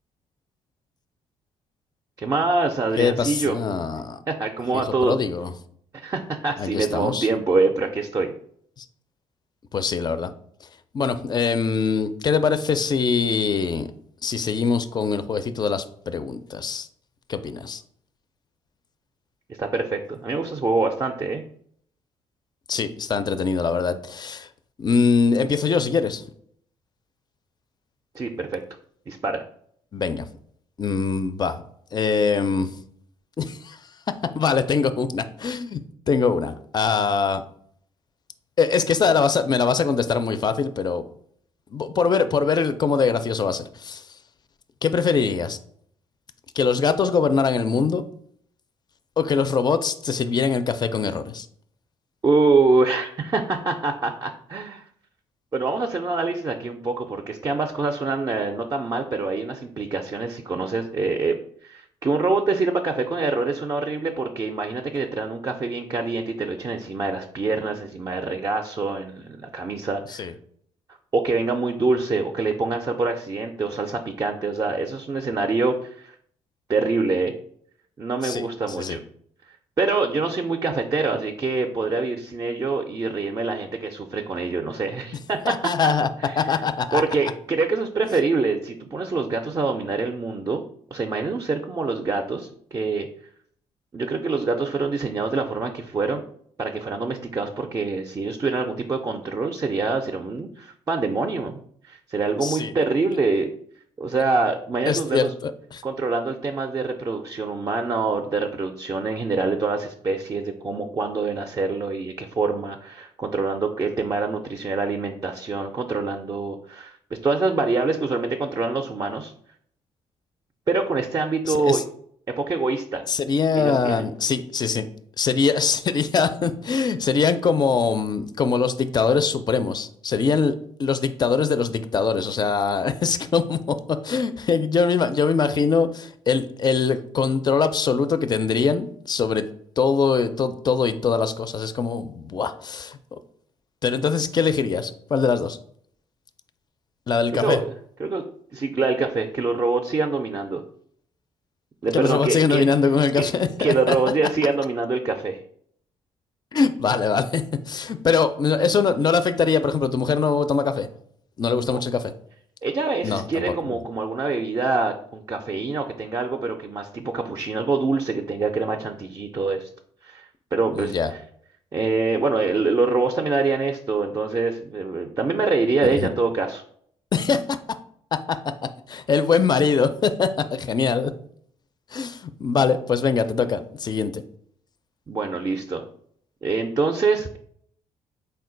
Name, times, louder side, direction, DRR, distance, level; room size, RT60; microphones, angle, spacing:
voice 1, 2.2-3.6 4.3-5.2 5.9-8.3 19.6-21.4 28.1-28.6 29.1-29.4 52.2-54.8 55.5-61.4 61.6-70.3 71.1-76.2 76.7-77.3 78.0-79.0 79.8-85.5 86.2-86.5 86.9-90.6 90.9-93.1 93.9-96.2 96.6-103.5 104.0-105.2 105.8-117.0 117.2-119.3 120.7-121.8 122.4-123.0 123.6-124.1 147.3-147.7 148.0-148.2 148.5-150.6 151.8-152.7 153.1-153.3 153.6-155.4 161.7-161.8 162.6-169.7 170.0-171.2 171.7-176.6 185.1-185.8 186.4-187.4, right 3 dB, 30° right, 5 dB, 0.4 m, -25 dB
voice 2, 3.0-4.2 4.7-5.5 6.6-7.3 8.8-8.9 9.7-10.3 10.9-13.9 14.2-16.9 17.3-17.8 22.7-24.5 24.8-26.2 29.9-30.3 30.8-31.6 31.9-32.7 33.4-33.8 34.3-35.8 36.1-37.4 38.6-41.0 41.7-44.1 44.8-45.6 46.6-48.1 49.2-51.5 70.1-70.3 78.2-79.0 85.5-86.1 86.4-87.0 102.4-102.7 104.9-105.8 121.5-121.8 123.1-124.9 125.2-130.5 130.8-133.6 134.0-139.5 139.8-143.0 143.8-145.6 147.1-147.6 151.9-154.0 156.5-160.9 161.4-162.1 163.0-163.8 170.7-171.1 175.9-176.1 177.1-177.6 178.3-178.4 178.9-181.1 181.9-184.2, left 5 dB, 35° left, 11 dB, 0.4 m, -22 dB
4.0 x 2.2 x 3.8 m, 0.64 s
supercardioid pair, 70°, 12 cm